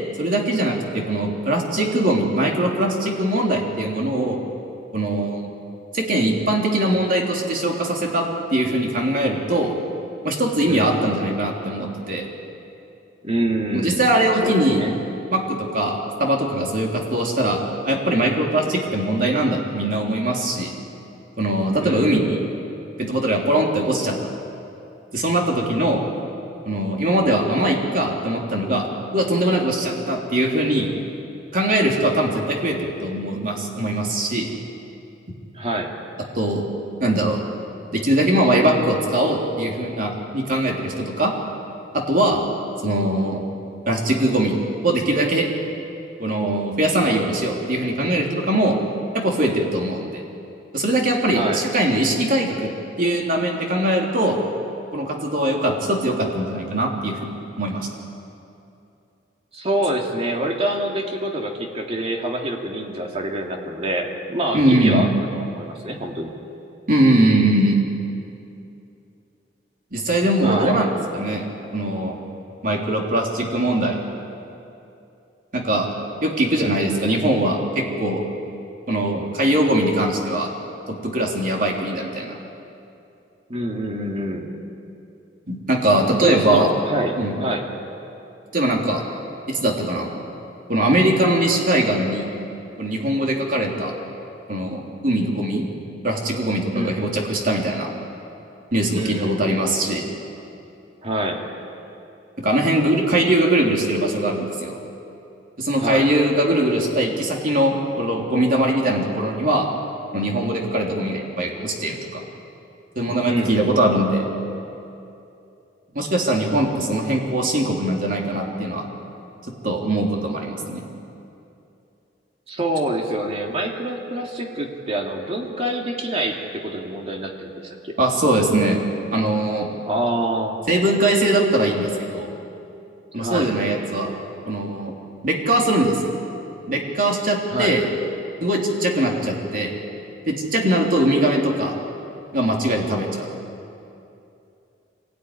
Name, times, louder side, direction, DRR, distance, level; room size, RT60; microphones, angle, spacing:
voice 1, 0.2-4.4 4.9-5.5 5.9-8.2 8.5-9.7 10.2-12.3 13.7-14.8 15.3-17.6 17.8-20.7 21.4-22.2 23.0-24.1 25.1-26.0 26.6-28.9 29.1-30.9 31.5-34.5 36.3-36.6 37.0-37.4 37.9-41.3 41.9-42.4 42.8-43.4 43.9-44.6 44.8-45.5 46.2-48.8 49.1-50.2 50.7-52.7 53.0-54.4 54.9-57.9 64.5-65.1 66.9-67.8 69.9-71.5 71.7-72.2 72.6-74.0 75.5-75.9 76.2-78.2 78.9-80.5 80.9-82.4 85.5-86.7 87.2-87.4 88.5-89.0 89.5-90.1 90.7-92.3 92.8-93.9 94.5-95.7 96.0-97.9 98.7-100.0 102.4-104.8 105.6-109.7 110.1-112.2 112.9-114.2 115.9-118.8 119.6-120.8 128.0-128.8 129.1-129.7 130.7-132.3 133.1-134.1 134.4-134.9 135.2-135.9 136.7-137.8 138.4-139.7 140.3-141.7 142.3-143.3, right 1 dB, 50° right, 0 dB, 3.4 m, -21 dB
voice 2, 13.2-14.1 14.4-14.9 21.8-22.2 35.5-35.9 51.3-51.6 59.5-65.1 65.3-66.3 70.4-70.7 83.5-84.5 86.2-87.7 96.7-97.0 98.9-99.5 101.0-101.4 105.8-106.1 113.2-113.6 122.5-127.9 129.9-130.6 133.2-133.5 137.5-137.7, right 1 dB, 35° right, 1 dB, 2.6 m, -26 dB
25.0 x 18.5 x 10.0 m, 2.7 s
head